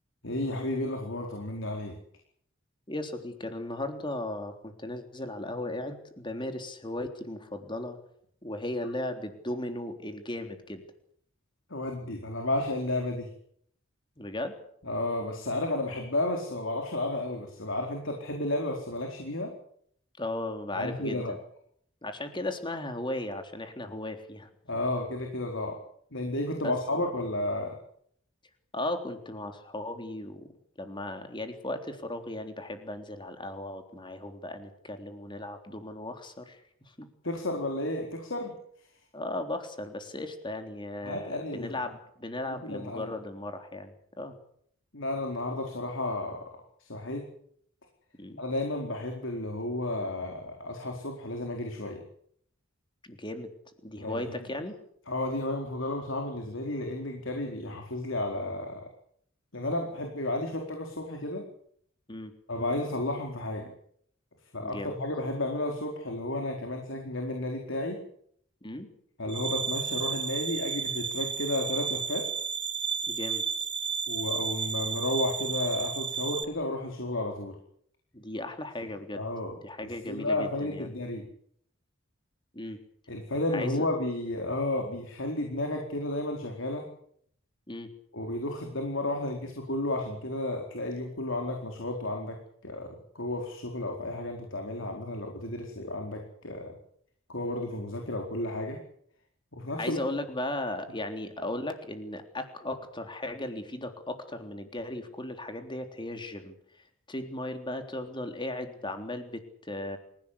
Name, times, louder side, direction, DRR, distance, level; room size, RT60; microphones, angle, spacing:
voice 1, 0.2-1.9 11.7-13.3 14.9-19.5 20.7-21.3 24.7-25.8 26.1-27.8 37.2-38.5 41.0-41.7 42.5-43.1 44.9-46.5 46.8-47.2 48.4-52.0 54.0-54.4 55.1-58.8 59.5-61.4 62.5-63.7 64.5-68.0 69.2-72.2 74.1-77.6 78.8-79.5 79.8-81.3 83.1-86.9 88.1-92.4 92.6-96.8 97.3-98.8 99.5-100.1, left 1 dB, 65° left, 2 dB, 4.4 m, -32 dB
voice 2, 2.9-8.0 8.4-10.8 14.2-14.6 20.2-21.4 22.0-24.5 26.6-26.7 28.7-30.5 30.8-36.6 37.0-37.1 39.1-44.4 48.2-48.4 53.0-53.5 53.8-54.8 57.6-57.7 62.1-62.3 64.6-65.0 68.6-68.9 73.1-73.4 78.1-79.2 79.6-80.9 82.5-82.8 83.5-83.9 87.7-87.9 99.8-106.5 107.1-110.0, left 1 dB, 25° left, 6 dB, 3.5 m, -36 dB
sound 1, 69.3-76.4, right 6 dB, 25° right, 2.2 m, -32 dB
28.0 x 16.5 x 8.4 m, 0.67 s
head